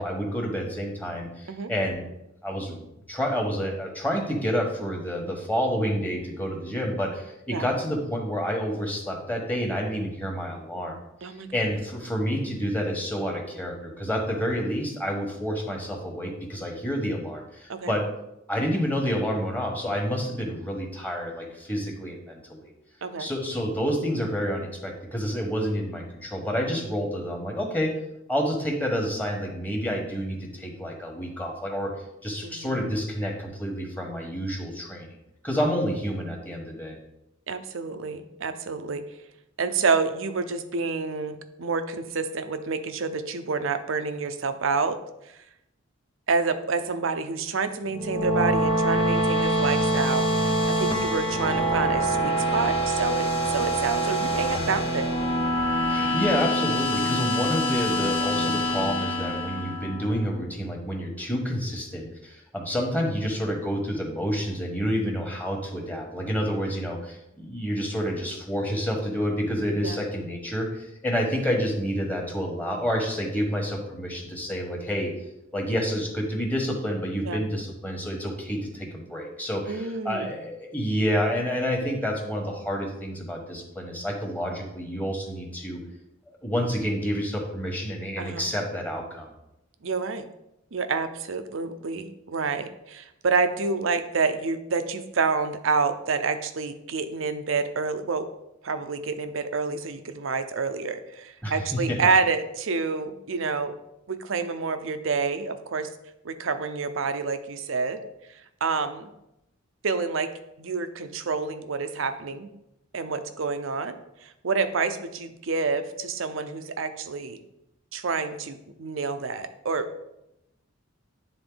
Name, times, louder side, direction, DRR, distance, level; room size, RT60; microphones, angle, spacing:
voice 1, 0.0-2.0 2.4-11.0 11.2-18.1 18.5-22.7 23.2-27.9 28.3-31.9 32.2-35.1 35.4-37.0 55.9-75.1 75.5-85.8 86.4-89.3 101.4-102.0, equal, 10° left, 1 dB, 1.3 m, -29 dB
voice 2, 32.4-32.8 37.5-39.0 39.6-45.0 46.3-55.2 69.8-70.0 77.3-77.4 79.7-80.4 88.2-88.5 89.8-90.3 90.7-98.3 98.6-103.7 104.1-105.9 106.2-108.0 108.6-109.1 109.8-110.3 110.6-112.5 112.9-113.9 114.2-117.4 117.9-119.9, right 4 dB, 70° right, 9 dB, 0.6 m, -28 dB
Pad rich, 47.9-60.2, equal, 30° left, 0.9 m, -25 dB
9.9 x 3.8 x 3.9 m, 0.85 s
head